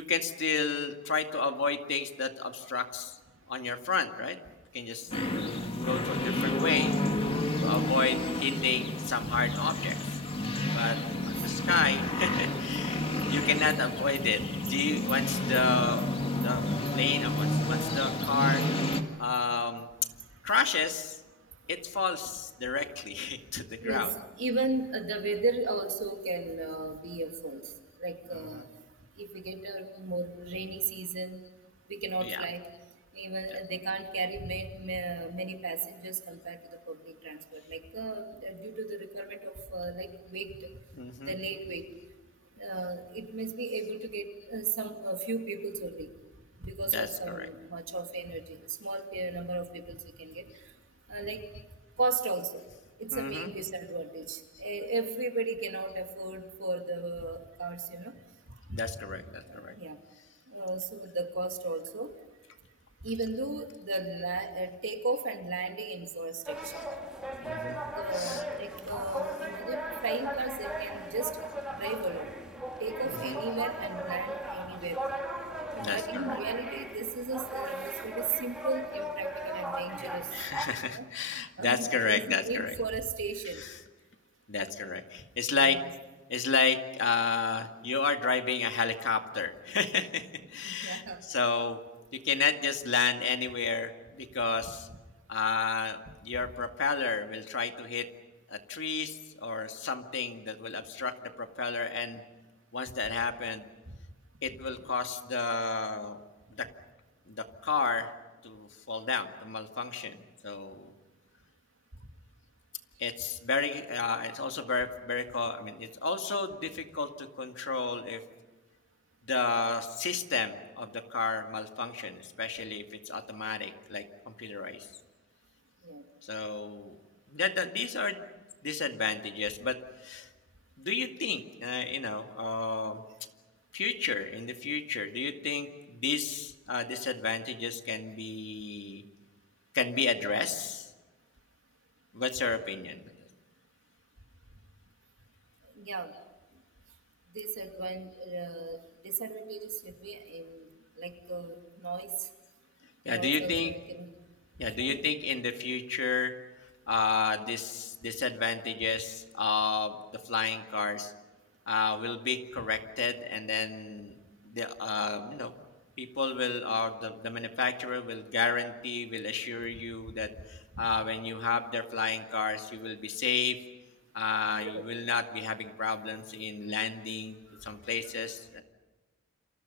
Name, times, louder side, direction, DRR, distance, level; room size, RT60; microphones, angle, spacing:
voice 1, 0.0-3.2 3.5-4.4 4.7-5.1 5.8-10.2 10.7-11.0 11.2-14.4 14.7-16.0 16.4-16.6 16.9-18.6 19.2-19.9 20.4-21.2 21.7-24.1 28.3-28.6 32.2-32.4 40.9-41.3 46.9-47.4 53.1-53.5 58.7-59.7 67.4-67.8 68.2-68.4 73.0-73.4 75.8-76.4 80.3-82.7 83.6-83.7 84.5-85.8 86.3-90.2 90.5-91.8 92.2-94.9 95.3-98.1 98.5-102.2 102.7-103.7 104.4-106.2 106.6-106.7 107.3-108.1 108.4-110.2 110.4-110.9 113.0-118.2 119.3-124.9 126.2-127.0 127.3-128.2 128.6-130.3 130.8-133.0 133.7-139.0 139.7-140.9 142.1-143.1 153.0-153.7 154.6-156.3 156.9-160.0 160.2-161.1 161.7-164.1 164.4-165.5 166.0-173.6 174.1-178.6, left 5 dB, 65° left, 6 dB, 2.2 m, -31 dB
sound 1, 5.1-19.0, left 1 dB, 30° left, 2.0 m, -31 dB
Animal, 12.7-12.8 13.2-13.3 13.7-13.8 14.1-14.2 14.7-14.8 15.1-15.2 15.5-15.7 16.0-16.1 16.4-16.5 16.8-17.0 17.4-17.5 17.8-17.9 18.2-18.3 18.6-19.0 19.3-19.4 19.8-19.9 20.2-20.3 20.7-20.8 21.1-21.2 21.5-21.6, right 13 dB, 50° right, 4.3 m, -45 dB
voice 2, 24.4-27.6 28.0-28.7 29.2-31.4 31.9-32.6 33.1-36.6 36.9-40.7 41.3-41.9 42.6-46.1 46.6-50.4 51.1-51.5 52.0-52.6 53.0-58.1 59.5-60.0 60.5-62.2 63.0-66.9 67.9-71.3 71.8-72.3 72.8-75.0 75.7-80.3 80.9-81.0 81.3-83.6 85.6-85.8 90.6-91.2 125.8-126.0 145.8-146.1 147.3-148.8 149.0-150.7 151.0-152.1 153.1-154.1 154.8-155.0 170.7-170.8 174.5-174.9, right 3 dB, 90° right, 5 dB, 2.8 m, -35 dB
sound 2, 66.5-80.7, right 1 dB, 5° right, 3.2 m, -38 dB
30.0 x 28.0 x 5.6 m, 1.2 s
head